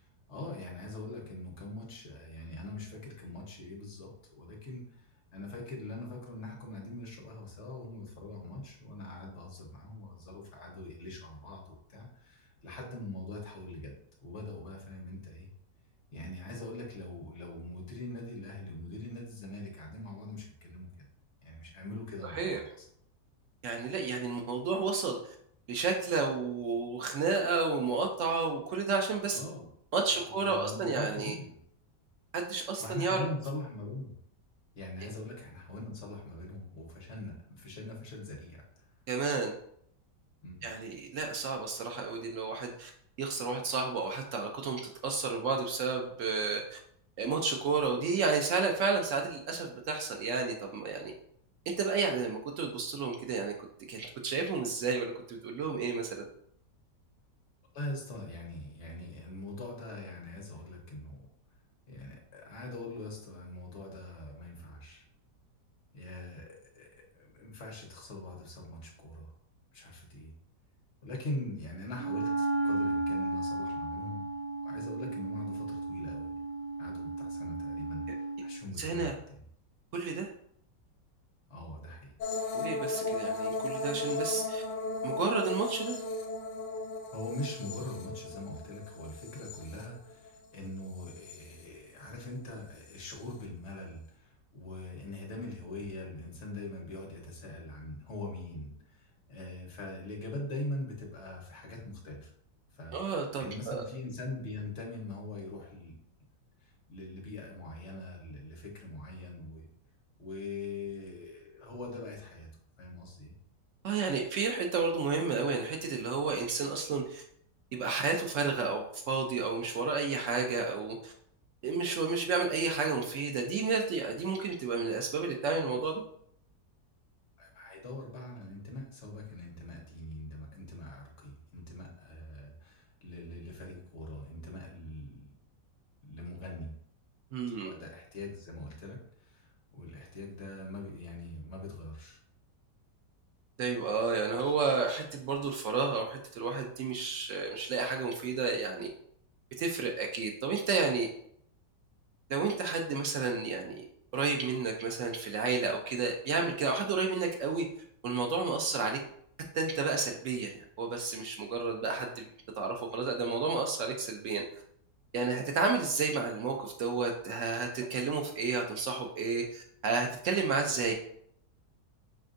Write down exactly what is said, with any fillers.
آه، يعني عايز أقول لك إنه كان ماتش يعني أنا مش فاكر كان ماتش إيه بالضبط، ولكن أنا فاكر اللي أنا فاكره إن إحنا كنا قاعدين بنشرب قهوة سوا وهُم بيتفرّجوا على الماتش وأنا قاعد باهزر معاهم ويهزروا فقعدوا يقلشوا على بعض وبتاع، لحد ما الموضوع اتحوّل لجَد، وبدأوا بقى فاهم أنت إيه، يعني عايز أقول لك لو لو مدير النادي الأهلي ومدير النادي الزمالك قاعدين مع بعض مش هيتكلموا كده، يعني مش هيعملوا كده مع بعض صحيح. أصلًا. يعني لأ، يعني الموضوع وصل لشكْلة وخناقة ومقاطعة وكل ده عشان بس آه، ماتش كورة أصلًا وموضوع يعني تافه. ما حدّش أصلًا وإحنا حاولنا يعرف نصلّح ما بينهم، يعني عايز أقول لك إحنا حاولنا نصلّح ما بينهم وفشلنا، فشلنا فشل ذريع. كمان! إمم. يعني لأ، صعبة الصراحة أوي دي، اللي هو واحد يخسر واحد صاحبه أو حتى علاقتهم تتأثّر ببعض بسبب آآ ماتش كورة، ودي يعني ساعات فعلًا ساعات للأسف بتحصل يعني، طَب ما يعني أنت بقى يعني لمّا كنت بتبُص لهم كده يعني كنت ك كنت شايفهم إزاي والّا كنت بتقول لهم إيه مثلًا؟ والله يا اسطى يعني يعني الموضوع ده يعني عايز أقول لك إنه يعني قاعد أقول له: "يا اسطى الموضوع ده ما ينفعش، يا ما ينفعش تخسروا بعض بسبب ماتش كورة." مش عارفة إيه، ولكن يعني أنا حاولت قدر الإمكان إن أنا أصلّح ما بينهم، وعايز أقول لك إنهم قعدوا فترة طويلة أوي، قعدوا بتاع سَنة تقريبًا ما حدش فيهم بيتفرّج على سَنة! التاني. كل ده! آه، ده حقيقي. ليه بس كده يعني كل ده عشان بس مجرّد الماتش ده؟ هو مش مجرّد ماتش زي ما قُلت لك، هو الفكرة كلّها إنه آآ عارف أنت الشعور بالملل وانعدام الهوية، الإنسان دايمًا بيقعد يتساءل عن هو مين؟ آآ فالإجابات دايمًا بتبقى في حاجات مختلفة، آه، طَب فيعني مثلًا في إنسان بينتمي إن هو يروح ل ل لبيئة معيّنة، ل لفكر معيّن و وهو ده بقت حياته، فاهم قصدي إيه؟ آه، يعني في حتّة برضه مهمة أوي، يعني حتّة اللي هو إنسان أصلًا يبقى حياته فارغة أو فاضي أو مش وراه أي حاجة أو مش مش بيعمل أي حاجة مفيدة، دي دي دي ممكن تبقى من الأسباب اللي بتعمل الموضوع ده؟ هيدوّر بقى على الانتماء، سواء بقى كان انتماء ديني، انتماء انتماء عرقي، انتماء آآ ل ل لفريق كورة، انتماء ل لمغني، هو إمم. ده احتياج زي ما قُلت لك، والاحتياج ده ما ب يعني ما بيتغيّرش. أيوه آه، يعني هو حتّة برضه الفراغ أو حتّة الواحد دي مش مش لاقي حاجة مفيدة يعني بتفرق أكيد. طَب أنت يعني لو أنت حد مثلًا يعني قريّب منّك مثلًا في العيلة أو كده بيعمل كده أو حد قريّب منّك أوي والموضوع مأثّر عليك حتّى أنت بقى سلبيًا، يعني هو بس مش مجرّد بقى حد بتعرفه وخلاص، لأ ده الموضوع مأثّر عليك سلبيًا، يعني هتتعامل إزاي مع الموقف دوّة، ه هتتكلّموا في إيه، هتنصحه بإيه، ه هتتكلّم معاه إزاي؟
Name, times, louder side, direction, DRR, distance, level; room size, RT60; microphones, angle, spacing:
voice 1, 0.3-15.5 16.1-20.9 21.4-22.8 29.3-29.7 30.2-31.6 32.8-34.1 34.7-38.9 40.4-40.7 57.7-61.3 61.9-65.0 65.9-66.9 67.1-69.3 69.7-70.3 71.0-74.3 74.6-76.4 76.8-79.2 81.5-82.1 87.1-102.3 102.7-106.0 106.6-109.7 110.2-112.5 112.8-113.3 127.4-135.3 136.0-136.8 137.6-142.2, left 2 dB, 50° left, -1 dB, 1.1 m, -42 dB
voice 2, 23.6-25.3 25.7-29.4 29.9-31.3 32.3-33.2 39.1-39.5 40.6-42.9 43.2-46.8 47.2-51.1 51.7-53.5 53.9-56.3 78.8-79.1 79.9-80.3 82.5-84.6 85.0-86.0 102.9-103.8 113.8-117.2 117.7-121.1 121.6-126.0 137.3-137.7 143.6-148.9 149.6-151.1 152.3-153.8 154.1-157.7 158.0-159.0 159.5-162.3 162.6-164.4 165.1-170.9, right 4 dB, 80° right, 2 dB, 0.6 m, -31 dB
Wind instrument woodwind instrument, 72.0-78.6, right 2 dB, 35° right, 0.3 m, -34 dB
sound 1, 82.2-90.4 90.8-91.6 92.9-93.2, left 3 dB, 80° left, 1.2 m, -36 dB
5.8 x 2.5 x 2.5 m, 0.68 s
omnidirectional pair, 1.9 m